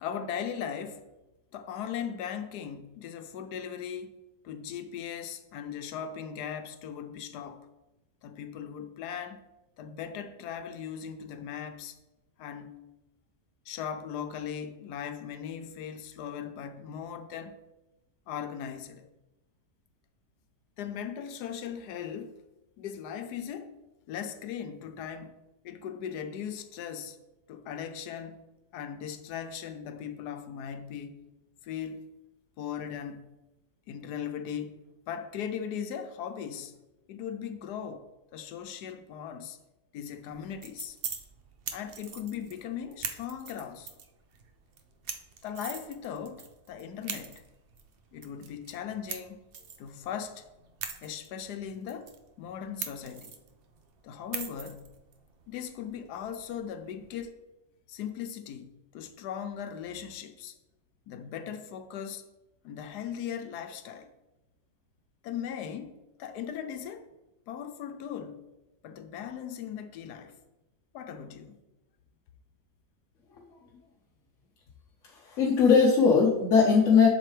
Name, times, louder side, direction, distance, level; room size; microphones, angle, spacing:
voice 1, 0.0-1.1 1.5-4.1 4.4-7.6 8.2-9.4 9.8-12.0 12.4-12.8 13.7-17.6 18.3-19.1 20.8-22.4 22.8-23.7 24.1-27.2 27.5-28.4 28.7-31.2 31.6-32.1 32.6-33.3 33.9-34.8 35.1-36.8 37.1-38.1 38.3-39.6 39.9-41.0 41.7-43.9 45.4-47.4 48.1-49.4 49.8-50.4 51.0-52.1 52.4-53.3 54.0-55.0 55.5-57.4 57.9-60.5 61.1-62.3 62.6-64.1 65.2-67.1 67.5-68.4 68.8-70.3 70.9-71.6, left 8 dB, 90° left, 1.2 m, -38 dB
sound 1, 40.3-57.2, right 6 dB, 65° right, 0.5 m, -44 dB
voice 2, 75.1-77.1, left 5 dB, 60° left, 1.0 m, -20 dB
7.5 x 6.3 x 3.3 m
omnidirectional pair, 1.7 m